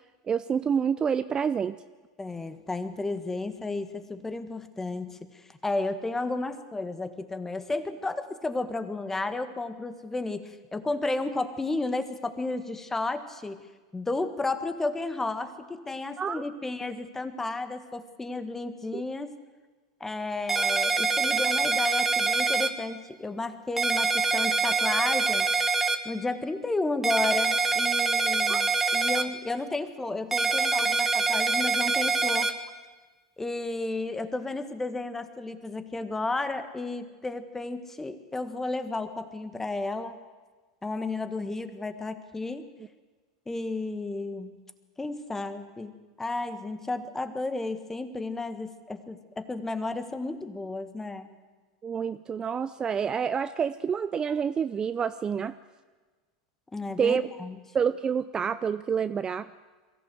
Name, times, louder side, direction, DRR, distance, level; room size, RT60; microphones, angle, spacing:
voice 1, 0.3-1.8 16.2-16.4 18.9-19.0 28.5-28.6 29.1-29.2 51.8-55.5 57.0-57.2 57.7-59.5, right 7 dB, 25° right, 13 dB, 0.5 m, -28 dB
voice 2, 2.2-13.6 13.9-19.3 20.0-25.5 26.0-32.5 33.4-40.2 40.8-42.7 43.5-44.6 45.0-45.9 46.2-51.3 56.7-57.6, left 2 dB, 10° left, 10 dB, 1.7 m, -32 dB
sound 1, 20.5-22.7 23.8-26.0 27.0-29.2 30.3-32.5, right 4 dB, 10° right, 1.6 m, -25 dB
22.5 x 14.5 x 7.8 m, 1.3 s
hypercardioid pair, 95°, 3 cm